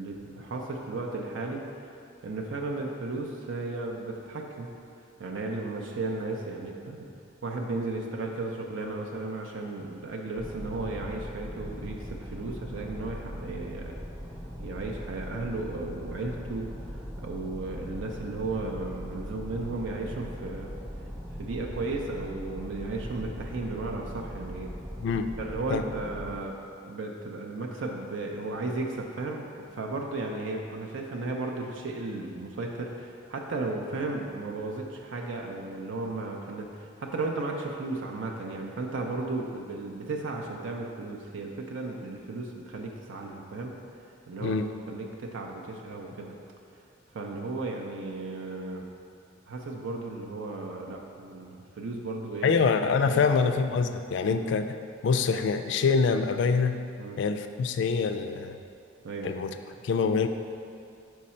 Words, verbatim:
اللي حاصل في الوقت الحالي إن فعلا الفلوس هي بتتحكم، يعني هي اللي ممشية الناس. يعني واحد بينزل يشتغل كده شغلانة مثلا عشان لأجل بس إن هو يعيش حياته ويكسب فلوس، عشان إن هو يعيش حياة أهله أو عيلته أو الناس اللي هو ملزوم منهم يعيشوا في في بيئة كويسة أو يعيشوا مرتاحين بمعنى أصح. يعني امم فاللي هو طيب بتبقى المكسب هو عايز يكسب، فاهم؟ فبرضه يعني هي أنا شايف إن هي برضه الشيء المسيطر، حتى لو فاهم ما بوظتش حاجة أو اللي هو ما حتى لو أنت معكش فلوس عامة يعني، فأنت برضه بتسعى عشان تعمل فلوس. هي الفكرة إن الفلوس بتخليك تسعى لها، فاهم؟ اللي هو بتخليك تتعب وتشقى وكده. فاللي هو يعني حاسس برضه اللي هو لا الفلوس برضه إيه ايوه انا فاهم انا فاهم قصدك. يعني انت بص، احنا شئنا ام ابينا مم. هي الفلوس هي ال- أيوه المتحكمه وهي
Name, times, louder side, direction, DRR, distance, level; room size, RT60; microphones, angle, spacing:
voice 1, 0.0-1.6 2.2-4.7 5.2-7.1 7.4-14.0 14.6-16.7 17.2-20.7 21.4-24.7 25.4-26.6 26.8-43.7 44.3-44.6 44.9-46.3 47.1-48.8 49.5-52.6 53.1-53.2 54.3-54.4 57.0-57.2 59.0-59.3, right 3 dB, 75° right, 0 dB, 0.5 m, -35 dB
sound 1, 10.4-26.4, equal, 5° right, 0.5 m, -40 dB
voice 2, 25.0-25.3 25.7-25.9 44.4-44.7 52.4-54.8 55.0-56.8 57.2-58.6 59.2-59.5 59.8-60.3, left 5 dB, 65° left, 8 dB, 0.3 m, -25 dB
5.1 x 4.7 x 4.3 m, 2.5 s
head